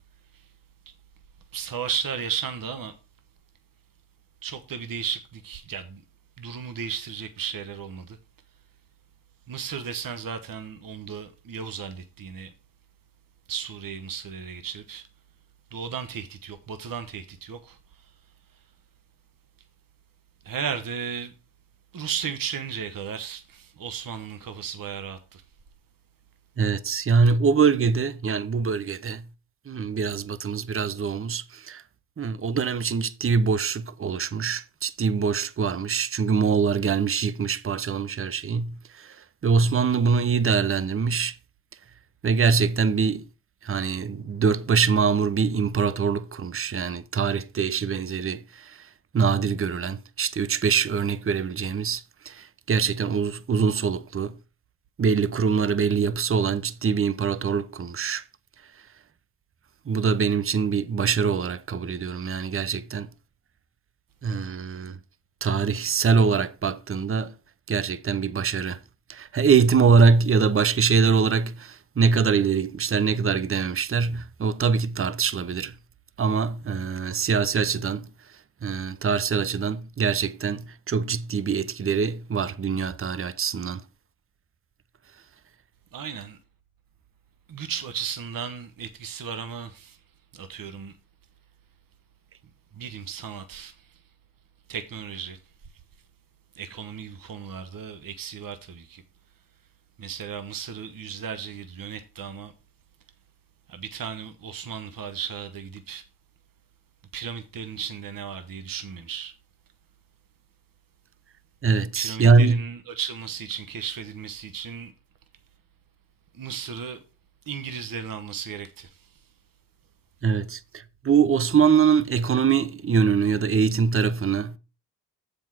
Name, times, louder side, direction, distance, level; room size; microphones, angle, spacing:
voice 1, 1.5-2.9 4.4-6.0 6.4-8.2 9.5-12.5 13.5-15.1 15.7-18.1 20.4-21.3 21.9-25.4 85.9-86.4 87.5-90.0 90.3-90.9 92.8-94.0 94.7-95.4 96.5-99.0 100.0-102.5 103.7-106.0 107.1-109.3 111.9-114.9 116.3-117.0 117.5-119.1, right 7 dB, 50° right, 1.1 m, -35 dB
voice 2, 26.6-29.2 29.7-31.8 32.2-39.2 39.4-41.4 42.2-43.2 43.6-48.8 49.1-54.4 55.0-58.2 59.9-63.1 64.2-65.0 65.4-67.3 67.7-68.8 69.1-75.7 76.2-78.1 78.6-83.8 111.6-112.6 120.2-124.6, right 5 dB, 30° right, 0.7 m, -23 dB
7.4 x 5.0 x 6.1 m
supercardioid pair, 40°, 43 cm